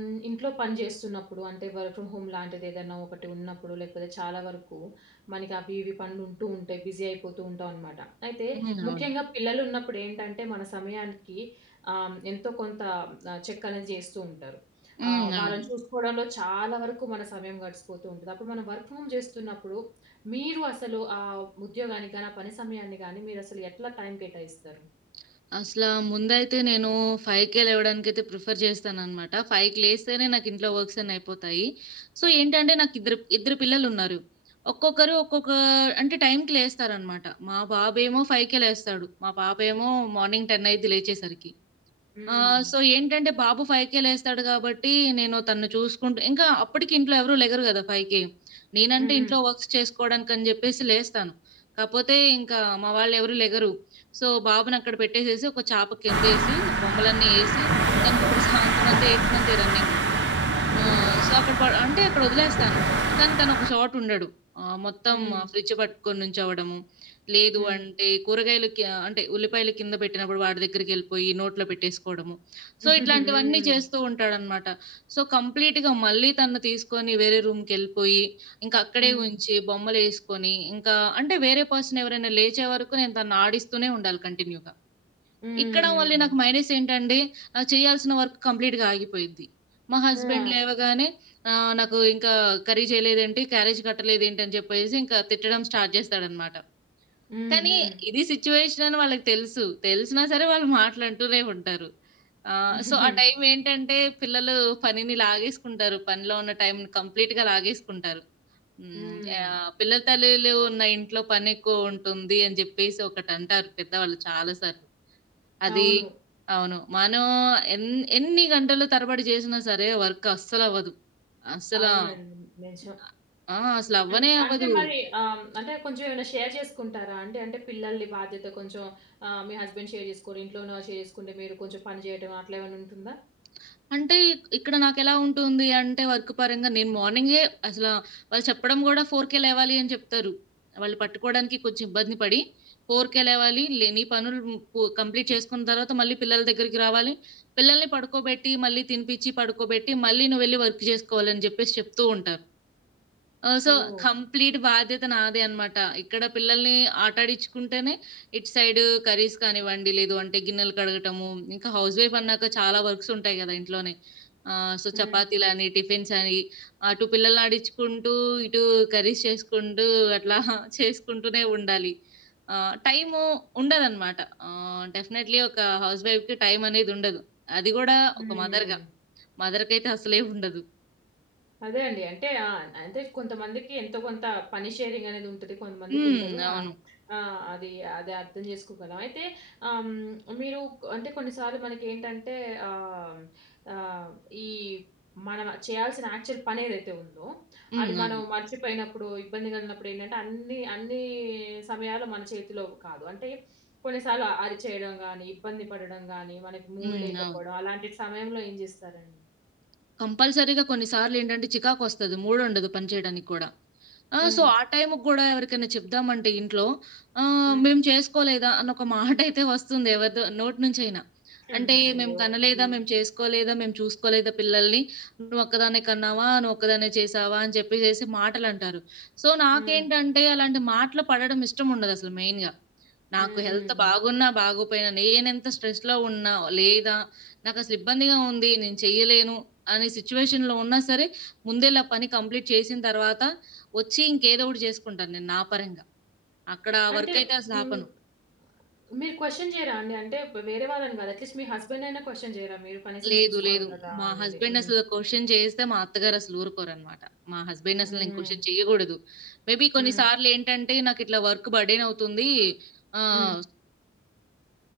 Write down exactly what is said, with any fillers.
హ్మ్. ఇంట్లో పని జేస్తున్నప్పుడు అంటే వర్క్ ఫ్రమ్ హోమ్ లాంటిదేదన్నా ఒకటి ఉన్నప్పుడు, లేకపోతే చాలా వరకు మనకి అవి ఇవి పనులుంటూ ఉంటాయి. బిజీ అయిపోతూ ఉంటామనమాట. అయితే హ్మ్. అవును. ముఖ్యంగా పిల్లలున్నప్పుడేంటంటే మన సమయానికి ఆహ్, ఎంతో కొంత ఆహ్, చెక్ అనేది జేస్తూ ఉంటారు. ఆహ్, హ్మ్. వాళ్ళని అవును. చూసుకోవడంలో చాలా వరకు మన సమయం గడిచిపోతూ ఉంటది. అప్పుడు మనం వర్క్ ఫ్రమ్ హోమ్ జేస్తున్నప్పుడు మీరు అసలు ఆ ఉద్యోగానికి గాని, ఆ పని సమయాన్ని గాని మీరసలు ఎట్లా టైం కేటాయిస్తారు? అసలా ముందైతే నేను 5కే లేవడానికైతే ప్రిఫర్ చేస్తాననమాట. 5కి లేస్తేనే నాకు ఇంట్లో వర్క్స్ అన్నీ అయిపోతాయి. సో, ఏంటంటే నాకు ఇద్దరు ఇద్దరు పిల్లలున్నారు. ఒక్కొక్కరు ఒక్కొక్క అంటే టైంకి లేస్తారనమాట. మా బాబేమో 5కే లేస్తాడు. మా పాపేమో మార్నింగ్ పది అయిద్ది లేచేసరికి. ఆహ్, హ్మ్. సో, ఏంటంటే బాబు 5కే లేస్తాడు గాబట్టి, నేను తనను చూసుకుంటూ ఇంకా అప్పటికి ఇంట్లో ఎవరు లెగరు గదా! 5కి. నేనంటే హ్మ్. ఇంట్లో వర్క్స్ చేసుకోవడానికని జెప్పేసి లేస్తాను. కాపోతే ఇంకా మా వాళ్ళెవరు లెగరు. సో, బాబునక్కడ పెట్టేసేసి ఒక చాప కిందేసి, బొమ్మలన్నీ ఏసి, తనకిప్పుడు సెవెంత్ మంతే, ఎయిత్ మంతే రన్నింగు. ఆహ్, సో, అక్కడ ప అంటే అక్కడ వదిలేస్తాను. కానీ తను ఒక చోట ఉండడు. ఆహ్, మొత్తం హ్మ్. ఫ్రిడ్జ్ పట్టుకొని నుంచోవడము, లేదు హ్మ్. అంటే కూరగాయలు కి అంటే ఉల్లిపాయలు కింద పెట్టినప్పుడు వాడి దగ్గరికెళ్ళిపోయి నోట్లో పెట్టేసుకోవడము. సో, ఇట్లాంటివన్నీ హ్మ్. చేస్తూ ఉంటాడనమాట. సో, కంప్లీట్‌గా మళ్ళీ తనను తీసుకొని వేరే రూమ్‌కెళ్ళిపోయి, ఇంకా అక్కడే హ్మ్. ఉంచి బొమ్మలేసుకొని, ఇంకా అంటే వేరే పర్సన్ ఎవరైనా లేచే వరకు నేను తనను ఆడిస్తూనే ఉండాలి కంటిన్యూగా. ఇక్కడ మళ్ళీ హ్మ్. నాకు మైనస్ ఏంటంటే, నాకు చేయాల్సిన వర్క్ కంప్లీట్‌గా ఆగిపోయిద్ది. మా హస్బెండ్ ఆ! లేవగానే ఆహ్, నాకు ఇంకా కర్రీ చేయలేదేంటి, క్యారేజ్ కట్టలేదేంటి అని చెప్పేసి ఇంకా తిట్టడం స్టార్ట్ చేస్తాడనమాట. కానీ హుహు. ఇది సిట్యుయేషన్ అని వాళ్ళకి తెలుసు. తెలిసినా సరే వాళ్ళు మాటలంటూనే ఉంటారు. ఆహ్, సో, ఆ టైం ఏంటంటే పిల్లలు పనిని లాగేసుకుంటారు. పనిలో ఉన్న టైంని కంప్లీట్‌గా లాగేసుకుంటారు. హ్మ్. హ్మ్. ఆహ్, పిల్ల తల్లులు ఉన్న ఇంట్లో పనెక్కువ ఉంటుంది అని జెప్పేసి ఒకటంటారు పెద్దవాళ్ళు చాలా సార్లు. అది అవును. అవును. మనం ఎన్ ఎన్ని గంటలు తరబడి చేసినా సరే వర్క్ అస్సలవ్వదు. అస్సల అవునండి. నిజం. ఆ! అన్ అసలవ్వనే అంటే అవ్వదు. మరి ఆహ్, అంటే కొంచెం ఏమైనా షేర్ చేసుకుంటారా అండి? అంటే పిల్లల్ని బాధ్యత కొంచెం ఆహ్, మీ హస్బెండ్ షేర్ చేసుకోరు. ఇంట్లో ఉన్న వాళ్ళు షేర్ చేసుకుంటే మీరు కొంచెం పని చేయటం అట్లా ఏమైనా ఉంటుందా? అంటే ఇక్కడ నాకెలా ఉంటుంది అంటే వర్క్ పరంగా నేను మార్నింగే అసల వాళ్ళు చెప్పడం గూడా 4కే లేవాలి అని చెప్తారు. వాళ్ళు పట్టుకోవడానికి కొంచెం ఇబ్బంది పడి 4కే లేవాలి. లే నీ పనులు పు కంప్లీట్ చేసుకున్న తర్వాత మళ్ళీ పిల్లల దగ్గరికి రావాలి. పిల్లల్ని పడుకోబెట్టి, మళ్ళీ తినిపిచ్చి, పడుకోబెట్టి, మళ్ళీ నువ్వెళ్లి వర్క్ చేసుకోవాలని జెప్పేసి చెప్తూ ఉంటారు. ఆహ్, సో, ఓహ్! కంప్లీట్ బాధ్యత నాదే అన్నమాట. ఇక్కడ పిల్లల్ని ఆటాడిచ్చుకుంటేనే ఇటు సైడు కర్రీస్ కానివ్వండి, లేదు అంటే గిన్నెలు కడగటము, ఇంకా హౌస్ వైఫ్ అన్నాక చాలా వర్క్స్ ఉంటాయి గదా! ఇంట్లోనే. ఆహ్, సో, హ్మ్. చపాతీలని, టిఫిన్స్ అని, అటు పిల్లల్ని ఆడించుకుంటూ, ఇటు కర్రీస్ చేసుకుంటూ అట్లా చేసుకుంటూనే ఉండాలి. ఆహ్, టైము ఉండదన్నమాట. ఆహ్, డెఫినైట్‌లీ ఒక హౌస్ వైఫ్‌కి టైం అనేది ఉండదు. అది గూడా ఒక మదర్‌గా. హ్మ్. మదర్‌కైతే అసలే ఉండదు. అదే అండి. అంటే ఆహ్, అంటే కొంతమందికి ఎంతో కొంత పని షేరింగ్ అనేది ఉంటది. కొంతమందికి హ్మ్. ఉండదు. ఆహ్, అవును. ఆ! అది అది అర్థం చేసుకోగలం. అయితే ఆహ్, హ్మ్, మీరు అంటే కొన్నిసార్లు మనకేంటంటే ఆహ్, ఆహ్, ఈ మనం చేయాల్సిన యాక్చువల్ పనేదైతే ఉందో, అది హ్మ్. మనం అవును. మర్చిపోయినప్పుడు, ఇబ్బంది కలిగినప్పుడు ఏంటంటే అన్ని అన్ని సమయాలు మన చేతిలో కాదు. అంటే కొన్నిసార్లు అరిచేయడం గాని, ఇబ్బంది పడడం గాని, మనకి మూడ్ హ్మ్. అవును. లేకపోవడం అలాంటి సమయంలో ఏం చేస్తారండి? కంపల్సరీగా కొన్ని సార్లేంటంటే చికాకొస్తది. మూడుండదు పని చేయడానికి కూడా. ఆ! సో, హ్మ్. ఆ టైంకి గూడా ఎవరికైనా చెప్దామంటే ఇంట్లో ఆహ్, హ్మ్. మేము చేసుకోలేదా అన్న ఒక మాటయితే వస్తుంది ఎవరిదో నోటి నుంచైనా. అంటే మేము అయ్యో! కనలేదా, హ్మ్. మేము చేసుకోలేదా, మేము చూసుకోలేదా పిల్లల్ని, నువ్వొక్కదాన్నే కన్నావా, నువ్వొక్కదాన్నే చేసావా అని చెప్పేసేసి మాటలంటారు. సో, హ్మ్. నాకేంటంటే అలాంటి మాటలు పడడం ఇష్టముండదసలు మెయిన్‌గా. నాకు హెల్త్ హ్మ్. బాగున్నా, బాగోపోయినా, నేనెంత స్ట్రెస్‌లో ఉన్నా, లేదా నాకసలు ఇబ్బందిగా ఉంది, నేను చెయ్యలేను అనే సిట్యుయేషన్‌లో ఉన్నా సరే, ముందెళ్ళి ఆ పని కంప్లీట్ చేసిన తర్వాత, వచ్చి ఇంకేదో ఒకటి చేసుకుంటాను నేను నా పరంగా. అక్కడ ఆ అంటే వర్కయితే అసలు హ్మ్. ఆపను. మీరు క్వెషన్ చేయరా అండి? అంటే వేరే వాళ్ళని కాదు. అట్‌లీస్ట్ మీ హస్బెండ్ అయినా క్వెషన్ చేయరా మీరు? కనీసం లేదు. చూసుకోవాలి లేదు. కదా! మా అనేది. హస్బెండ్ హ్మ్. అసలు క్వెషన్ చేస్తే మా అత్తగారసలు ఊరుకోరనమాట. మా హస్బెండ్ అసలు నేను హ్మ్. క్వెషన్ చేయగూడదు. మేబీ కొన్ని హ్మ్. సార్లేంటంటే నాకిట్లా వర్క్ బర్డెన్ అవుతుంది. హ్మ్. ఆహ్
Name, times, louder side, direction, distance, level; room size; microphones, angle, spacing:
voice 1, 0.0-14.6 14.8-24.9 42.1-42.7 49.0-49.3 60.7-61.2 65.1-65.5 67.5-67.8 72.8-73.8 79.0-79.2 85.4-86.4 90.1-90.6 97.3-98.0 102.7-103.2 108.9-109.6 115.7-116.1 121.7-122.9 124.1-133.2 153.7-154.0 164.9-165.2 178.2-178.9 181.6-194.8 195.2-203.4 203.8-209.2 214.2-214.5 217.5-217.6 221.4-222.3 222.5-222.8 229.5-229.8 233.2-233.9 246.9-247.2 247.5-247.8 248.9-254.7 257.8-258.4 259.8-260.0 263.1-263.4, right 2 dB, 35° right, 1.6 m, -34 dB
voice 2, 8.5-9.1 15.0-15.5 25.5-34.2 34.7-41.4 42.3-51.3 51.8-53.8 54.1-57.7 58.0-60.0 60.7-62.8 63.2-64.3 64.6-84.6 85.6-89.5 89.9-91.1 91.4-96.5 97.5-101.9 102.4-108.2 108.8-114.7 115.6-116.0 116.5-120.9 121.4-122.1 123.0-123.1 123.5-124.8 133.6-140.4 140.8-142.4 142.9-152.4 153.4-171.9 172.5-177.2 177.5-178.8 179.4-180.6 185.9-186.7 197.7-198.1 206.8-207.4 210.0-213.5 214.1-221.0 221.5-232.5 233.1-245.8 246.5-247.8 253.0-257.0 257.3-263.4, right 6 dB, 50° right, 0.5 m, -24 dB
sound 1, 56.1-63.7, right 3 dB, 75° right, 1.1 m, -23 dB
12.5 x 6.4 x 4.6 m
head